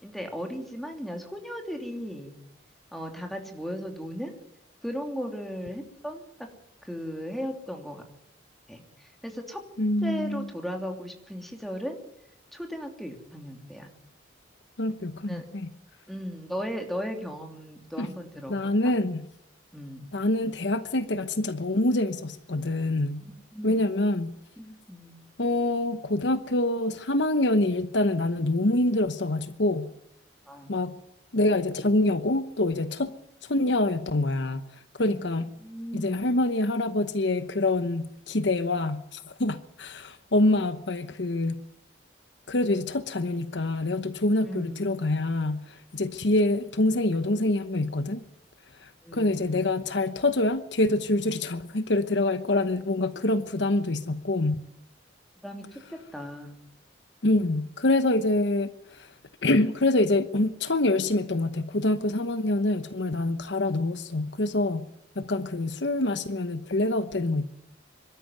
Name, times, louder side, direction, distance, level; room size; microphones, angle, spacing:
voice 1, 0.0-2.4 2.9-4.3 4.8-6.5 6.8-8.0 8.7-9.6 10.0-12.0 12.5-13.9 15.3-15.4 16.1-18.6 18.8-18.9 19.7-20.1 23.3-23.8 24.6-25.2 30.4-30.8 35.1-35.2 35.6-36.2 44.5-44.9 49.0-49.6 55.4-56.5, equal, ahead, 2.9 m, -36 dB
voice 2, 9.8-10.5 14.8-15.7 18.0-18.1 18.5-19.3 20.1-23.2 23.6-24.3 25.4-29.9 30.7-30.9 31.3-33.1 33.4-34.6 35.0-35.5 35.9-41.6 42.5-48.2 48.8-54.6 57.2-59.1 59.4-64.9 65.2-67.4, left 2 dB, 65° left, 1.0 m, -26 dB
24.5 x 13.0 x 9.5 m
head